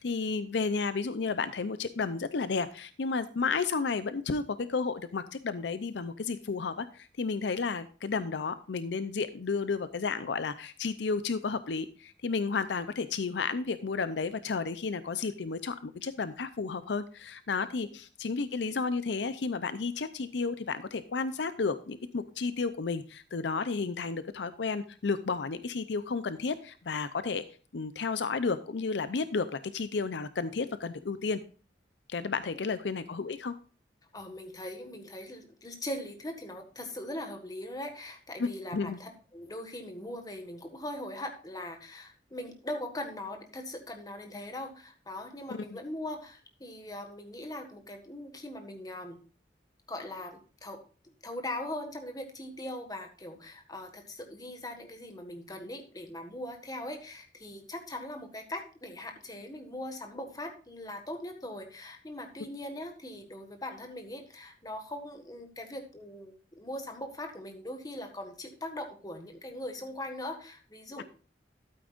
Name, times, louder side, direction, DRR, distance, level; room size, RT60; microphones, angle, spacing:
voice 1, 0.0-27.4 27.7-31.4 32.1-33.6 38.4-39.0 45.5-45.6 71.0-71.1, left 4 dB, 70° left, 13 dB, 0.5 m, -32 dB
voice 2, 34.1-49.2 49.9-50.8 51.0-71.0, left 1 dB, 20° left, 5 dB, 1.6 m, -40 dB
12.5 x 8.6 x 2.5 m, 0.39 s
head